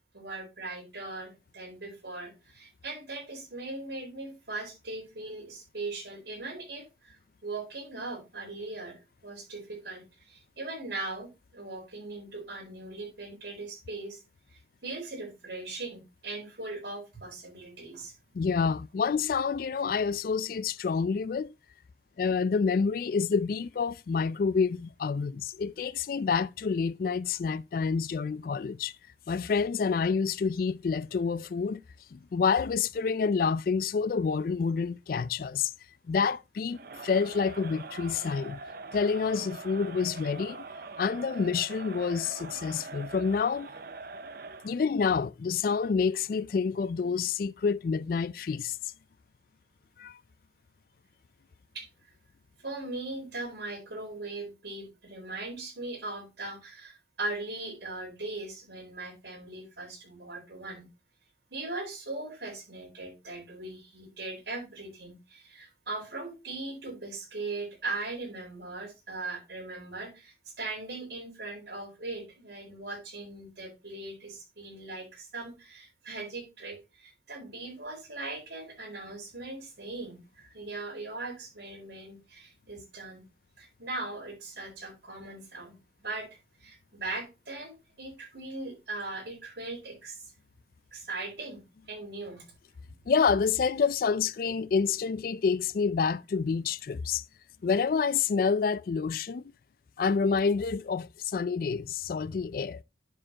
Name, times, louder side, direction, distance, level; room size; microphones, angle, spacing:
voice 1, 0.1-14.2 14.5-18.1 51.7-52.1 52.6-60.9 61.5-83.3 83.6-86.3 86.6-90.3 90.9-92.5 92.8-92.9, right 2 dB, 70° right, 4.4 m, -39 dB
voice 2, 18.3-21.5 22.2-28.9 29.3-31.8 32.1-35.7 36.1-38.6 38.9-40.6 41.0-43.7 44.6-48.8 50.0-50.2 93.1-97.2 97.6-99.4 100.0-102.8, left 5 dB, 50° left, 0.3 m, -28 dB
Crowd, 36.7-44.8, right 3 dB, 55° right, 0.6 m, -43 dB
9.9 x 6.5 x 2.8 m
head